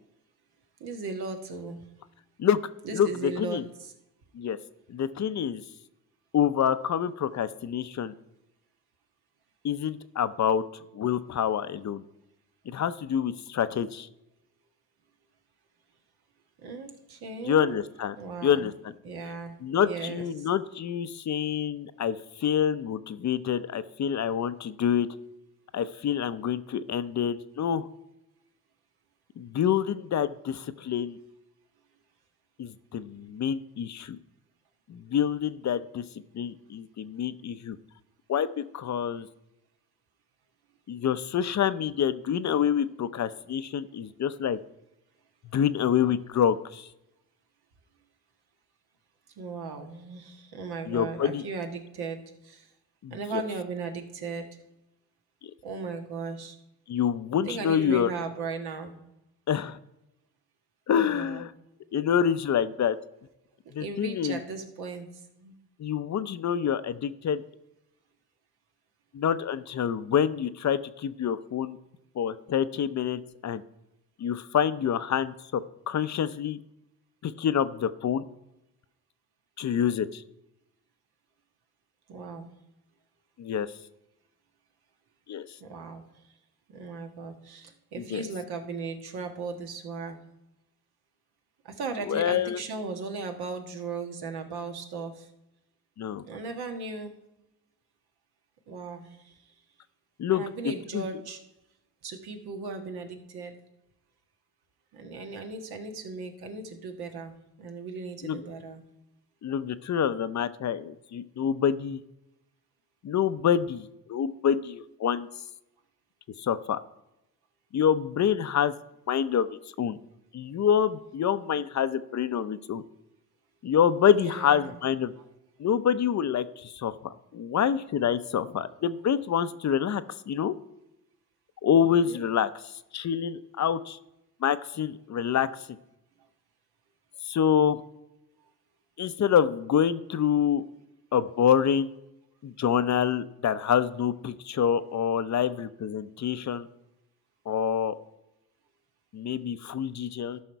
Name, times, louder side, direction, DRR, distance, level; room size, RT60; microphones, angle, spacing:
voice 1, 0.8-1.8 2.8-3.9 16.6-17.8 18.2-18.7 19.0-20.5 49.4-52.2 52.4-52.7 53.1-54.4 55.6-56.6 57.4-59.0 61.0-61.5 63.8-65.1 65.4-65.5 82.1-82.5 85.6-86.0 86.7-90.2 91.6-95.3 96.2-97.1 98.7-99.3 100.3-101.4 102.0-103.6 104.9-108.8 124.2-124.8 132.1-132.2, right 4 dB, 75° right, 4 dB, 1.5 m, -37 dB
voice 2, 2.9-3.6 4.3-4.6 4.9-5.6 6.3-8.1 9.6-10.6 10.9-12.0 12.7-14.1 17.4-18.2 18.4-18.9 19.6-25.1 25.7-27.9 29.4-31.2 32.6-34.2 34.9-36.0 36.3-37.8 38.3-39.3 40.9-44.6 45.5-46.9 50.9-51.4 53.0-53.4 56.9-58.1 59.5-59.8 60.9-61.5 61.9-63.0 63.7-64.4 65.8-67.4 69.1-71.8 72.2-73.6 74.2-75.6 75.9-76.6 77.2-78.2 79.6-80.2 83.4-83.7 85.3-85.5 88.1-88.2 92.1-92.6 96.0-96.2 100.2-101.1 108.2-108.4 109.4-112.0 113.0-115.3 116.4-116.8 117.7-118.7 119.1-119.5 119.8-120.0 120.3-122.8 123.6-125.1 125.6-130.5 131.6-134.0 134.4-135.7 137.2-137.8 139.0-140.6 141.1-141.9 142.4-146.7 147.5-148.0 149.1-150.4, left 8 dB, 45° left, 13 dB, 0.6 m, -27 dB
13.0 x 5.6 x 4.6 m, 0.90 s
supercardioid pair, 70°, 39 cm